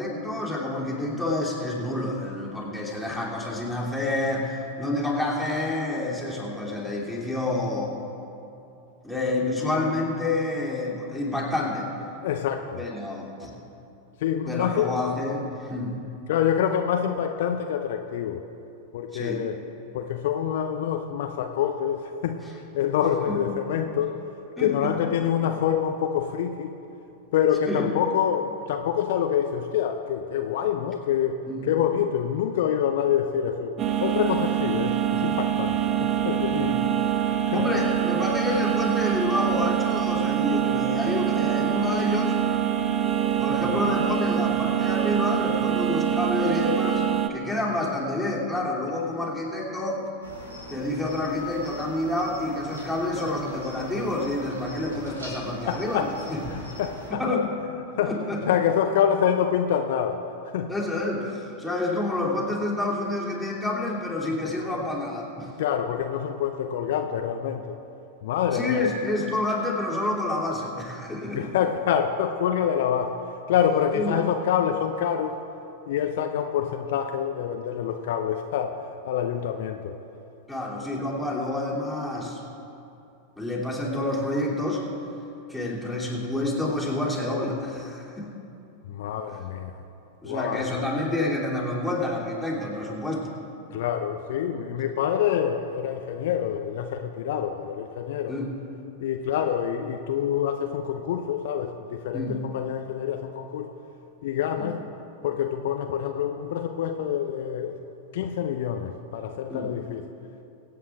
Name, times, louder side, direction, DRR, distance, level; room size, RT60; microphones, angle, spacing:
voice 1, 0.0-8.0 9.0-11.9 12.8-13.5 14.4-16.0 19.1-19.4 23.2-23.4 24.6-25.0 27.7-27.9 31.5-31.7 36.5-36.8 37.5-42.6 43.4-50.0 50.7-56.4 57.1-57.5 58.0-58.4 60.7-65.5 68.5-71.5 73.9-74.2 80.5-82.4 83.4-84.8 85.5-88.3 90.2-93.3 98.3-98.5 102.1-102.5 104.6-104.7 109.5-109.7, left 2 dB, ahead, -5 dB, 3.0 m, -28 dB
voice 2, 12.2-12.8 14.2-15.0 16.3-18.4 18.9-19.6 19.9-22.4 22.7-24.1 24.6-26.8 27.3-31.4 31.6-36.7 37.2-37.6 55.7-56.1 56.5-57.2 58.0-58.1 58.5-60.2 60.5-60.7 65.6-67.7 68.2-68.9 71.3-73.2 73.5-75.4 75.9-78.8 79.0-80.0 88.9-89.8 90.2-90.8 93.7-98.4 99.0-103.7 104.2-104.8 105.2-107.8 108.1-110.1, left 9 dB, 55° left, 5 dB, 0.6 m, -26 dB
sound 1, 33.8-47.3, right 10 dB, 30° right, 0.7 m, -25 dB
Cricket, 50.2-57.1, equal, 75° right, 3.5 m, -42 dB
24.0 x 8.3 x 3.6 m, 2.8 s
figure-of-eight pair, 90°, 0 cm